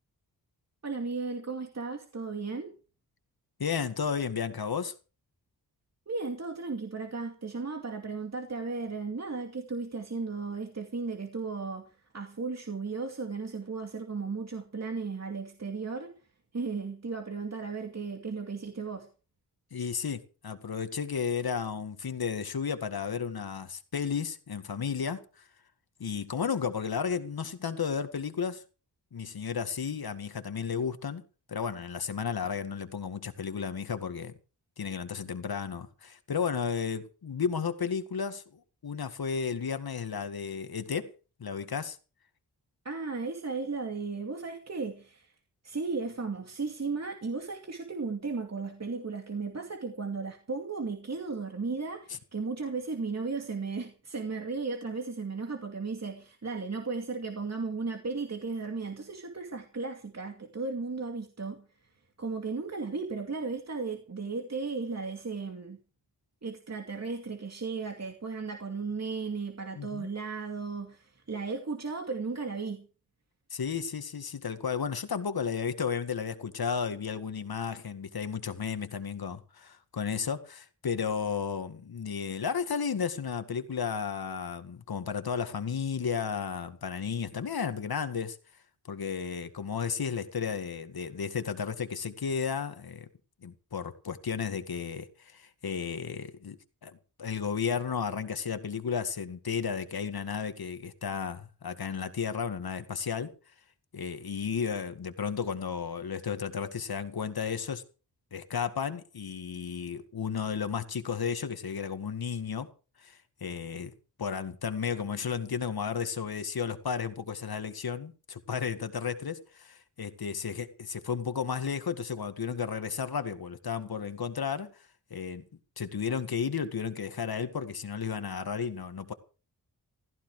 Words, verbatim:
Hola Miguel, ¿cómo estás? ¿Todo bien? Bien, todo bien, Bianca, ¿vos? Bien, todo tranqui por acá. Te llamaba para preguntarte a ver, eh, nada, ¿qué estuviste haciendo este fin de que estuvo a full lluvioso, que no se pudo hacer como muchos planes al exterior? Eh, te iba a preguntar a ver qué, qué es lo que hiciste vos. Y sí, aproveché que era un fin de, de lluvia para ver unas pelis en familia. Y como nunca, porque la verdad que no soy tanto de ver películas, mi señora sí, a mi hija también le gustan, pero bueno, en la semana la verdad que no le pongo muchas películas a mi hija porque tiene que levantarse temprano. Pero bueno, eh, vimos dos películas, una fue el viernes la de E T, ¿la ubicás? Ah, esa es la de... ¿Vos sabés qué? Sí, es famosísima. Y vos sabés que yo tengo un tema con las películas, que me pasa que cuando las pongo me quedo dormida, que muchas veces mi novio se me, se me ríe y otras veces se me enoja porque me dice, dale, no puede ser que pongamos una peli y te quedes dormida. Entonces yo todas esas clásicas que todo el mundo ha visto, como que nunca las vi, pero claro, esta de, de E T es la de ese mm, extraterrestre que llega, que después anda con un nene para todos lados. La he escuchado, pero nunca la vi. Sí, sí, sí, sí, tal cual. Bueno, yo tampoco la había visto, obviamente la había escuchado y vi alguna imagen, viste, hay muchos memes también con, con eso, pero eh, la verdad está linda, es una película como para toda la familia, para niños también, grandes, porque como vos decís, es la historia de, de, de este extraterrestre que se queda eh, por cuestiones de que eh, el gobierno arranca así la película, se entera de que hay una nave que, que está acá en la Tierra, una nave espacial, eh, y eh, de pronto cuando los estos extraterrestres se dan cuenta de eso, es- escapan y uno de los más chicos de ellos, que se ve que era como un niño, eh, por estar medio como yo lo entiendo, como haber desobedecido a los padres, un poco esa es la lección, sus padres extraterrestres, este, se, se fue un poco más lejos, entonces cuando tuvieron que regresar rápido, porque lo estaban por encontrar, eh, se tuvieron que ir y lo tuvieron que dejar a él porque si no lo iban a agarrar y no, no podía.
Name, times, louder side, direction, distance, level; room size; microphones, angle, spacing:
voice 1, 0.8-2.7 6.1-16.1 16.5-19.1 42.8-45.4 45.6-61.7 62.2-65.8 66.4-72.9, right 4 dB, 40° right, 2.5 m, -35 dB
voice 2, 3.6-4.9 19.7-25.5 26.0-28.6 29.1-31.2 31.5-34.3 34.8-41.1 41.4-42.0 69.8-70.1 73.5-88.4 88.9-93.1 93.4-96.6 96.8-103.3 103.9-107.8 108.3-112.7 113.0-113.9 114.2-124.8 125.1-125.5 125.8-129.1, left 6 dB, 65° left, 2.0 m, -33 dB
15.5 x 15.0 x 4.8 m
cardioid pair, 75°, 40 cm